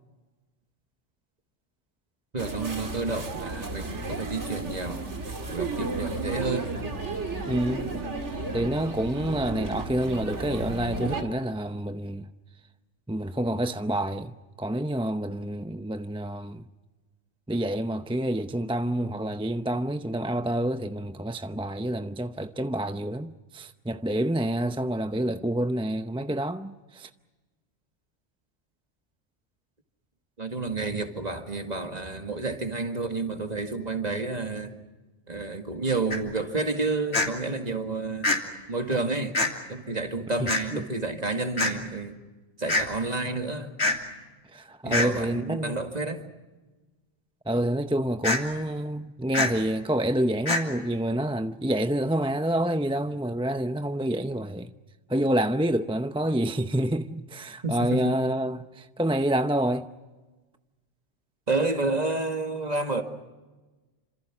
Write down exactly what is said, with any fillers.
Ở trong cơ động là mình không phải di chuyển nhiều và tìm hiểu dễ hơn. Ừ. Thì nó cũng là này nọ kia hơn, nhưng mà được cái gì online tôi thích một cái là mình mình không cần phải soạn bài. Còn nếu như mà mình mình uh, đi dạy mà kiểu như dạy trung tâm hoặc là dạy trung tâm với trung tâm amateur thì mình còn phải soạn bài, với lại mình chấm phải chấm bài nhiều lắm, nhập điểm nè, xong rồi làm biểu lệ phụ huynh nè, mấy cái đó. Nói chung là nghề nghiệp của bạn thì bảo là mỗi dạy tiếng Anh thôi, nhưng mà tôi thấy xung quanh đấy là ờ, cũng nhiều việc phết đấy chứ, có nghĩa là nhiều ờ, môi trường ấy, lúc thì dạy trung tâm này, lúc thì dạy cá nhân này, rồi dạy cả online nữa, thì ờ có thì nó bạn năng động phết đấy. ờ thì nói chung là cũng nghe thì có vẻ đơn giản á, nhiều người nói là chỉ vậy thôi thôi mà nó đâu có làm gì đâu, nhưng mà ra thì nó không đơn giản như vậy, phải vô làm mới biết được là nó có gì. Rồi uh, cái này đi làm đâu rồi? Tới vừa ra mở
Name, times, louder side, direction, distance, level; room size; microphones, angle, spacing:
voice 1, 2.3-5.0 5.5-6.7 30.4-34.7 35.3-38.3 38.7-39.3 39.7-42.2 42.6-43.7 44.8-46.2 57.6-58.1 61.5-63.0, right 3 dB, 35° right, 2.1 m, -30 dB
sound 1, 2.4-11.2, right 3 dB, 75° right, 2.8 m, -33 dB
voice 2, 7.5-7.9 8.5-12.3 13.1-16.6 17.5-27.1 40.4-40.8 44.5-45.8 47.5-54.7 55.1-59.9, right 1 dB, 5° right, 0.5 m, -28 dB
sound 2, 36.1-36.2 37.1-37.3 38.2-38.4 39.3-39.5 40.5-40.6 41.6-41.7 42.7-42.8 43.8-44.0 44.9-45.1 48.2-48.4 49.3-49.5 50.5-50.6, left 2 dB, 65° left, 3.1 m, -23 dB
28.0 x 26.0 x 6.1 m
omnidirectional pair, 1.2 m